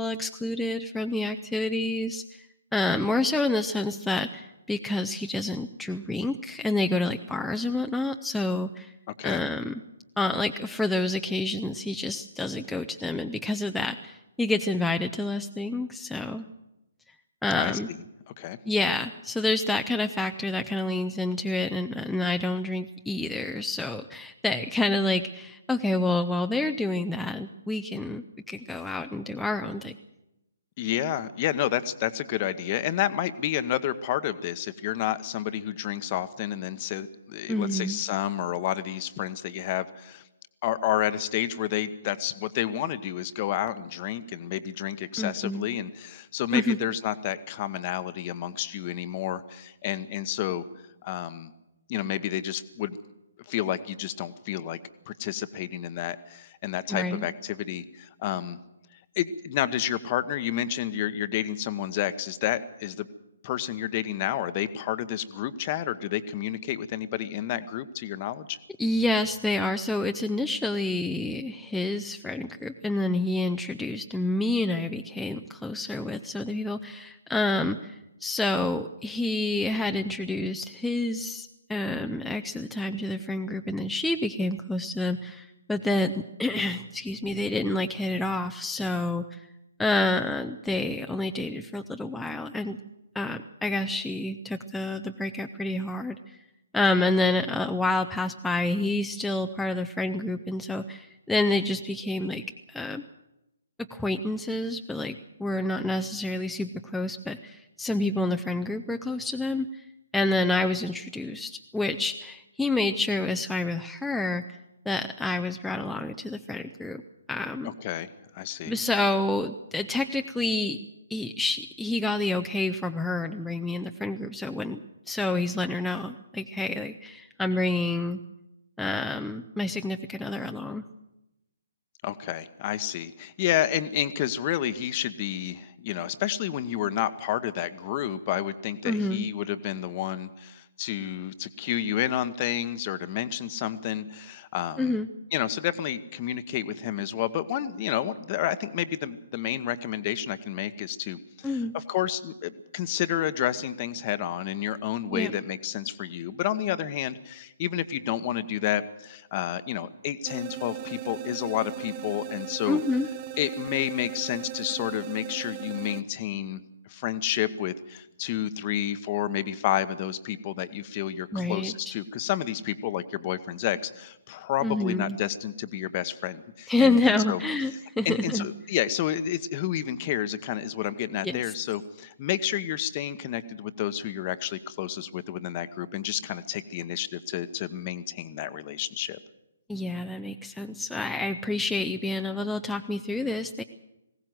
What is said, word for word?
excluded from the activities. Um, more so in the sense that because he doesn't drink and they go to like bars and whatnot. So, Okay. um, uh, like for those occasions, he just doesn't go to them. And because of that, he gets invited to less things. So, I um, see. Okay. yeah. So there's that kind of factor that kind of leans into it. And, and I don't drink either. So that kind of like, okay, well, while they're doing that, we can we can go out and do our own thing. Yeah, yeah, no, that's that's a good idea, and that might be another part of this. If you're not somebody who drinks often, and then say, eh, let's say Mhm. some or a lot of these friends that you have are are at a stage where they that's what they want to do is go out and drink and maybe drink Mhm. excessively, and so maybe Mhm. there's not that commonality amongst you anymore, and and so um you know maybe they just would feel like you just don't feel like participating in that in that type of Right. activity. um it, now does your partner, you mentioned you're you're dating someone's ex, is that is the person you're dating now, are they part of this group chat, or do they communicate with anybody in that group to your knowledge? Yes, they are. So it's initially his friend group, and then he introduced me, and I became closer with some of the people. Um, so he had introduced his um, ex at the time to the friend group, and then she became close to them. But then, excuse me, they didn't like hit it off. So uh, they only dated for a little while, and uh, I guess she took the the breakup pretty hard. Um, and then a while passed by, he's still part of the friend group, and so then they just became like uh, acquaintances, but like we're not necessarily super close. But some people in the friend group were close to them, and then I was introduced, which he made sure it was fine with her that I was brought along into the friend group. Um, Okay, I see. so uh, technically, he she, he got the okay from her to bring me in the friend group. So when so he's letting her know, like, hey, like I'm bringing um my significant other along. Okay, I see. Yeah, and and because really he should be, you know, especially when you were not part of that group, I would think that Hmm. he would have been the one to to cue you in on things or to mention something. Um, Hmm. you know, so definitely communicate with him as well. But one, you know, one, there, I think maybe the the main recommendation I can make is to, Hmm. of course, m- uh, consider addressing things head on in your own way Yeah. that makes sense for you. But on the other hand, even if you don't want to do that, uh, you know, eight, ten, twelve people is a lot of people. And so Hmm. it may make sense to sort of make sure you maintain friendship with two, three, four, maybe five of those people that you feel you're closest Right. to. Because some of these people, like your boyfriend's ex, probably not Hmm. destined to be your best friend. And and No. so and and so yeah, so it, it's who even cares? It kind of is what I'm getting at there. Yes. So make sure you're staying connected with those who you're actually closest with within that group, and just kind of take the initiative to to maintain that relationship. Yeah, that makes sense. I I appreciate you being able to talk me through this.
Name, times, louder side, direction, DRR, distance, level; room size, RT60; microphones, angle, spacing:
voice 1, 0.0-2.5 2.7-8.9 9.2-9.7 10.2-16.5 17.4-17.9 18.7-29.9 37.5-38.0 45.2-45.6 46.5-46.8 56.9-57.3 68.8-89.4 89.8-92.8 93.1-96.4 96.7-103.0 103.9-109.8 110.1-114.4 114.9-117.0 117.3-117.7 118.7-120.8 121.1-124.8 125.1-128.2 128.8-130.8 138.8-139.3 144.8-145.1 151.4-151.7 155.1-155.3 162.7-163.1 171.3-171.9 174.6-175.2 176.7-178.5 181.2-181.5 189.7-193.6, left 2 dB, 5° left, 4 dB, 0.6 m, -28 dB
voice 2, 9.1-9.4 17.6-18.0 18.4-18.6 30.8-40.2 40.6-50.6 51.0-51.5 51.9-53.0 53.5-54.8 55.1-58.6 59.2-63.1 63.4-68.6 117.6-118.8 132.0-145.0 145.3-162.8 163.4-166.6 166.9-177.4 178.0-189.2, left 12 dB, 35° left, 13 dB, 1.1 m, -30 dB
sound 1, 160.2-166.0, right 13 dB, 30° right, 0.7 m, -38 dB
20.0 x 17.0 x 7.8 m, 0.90 s
figure-of-eight pair, 135°, 0 cm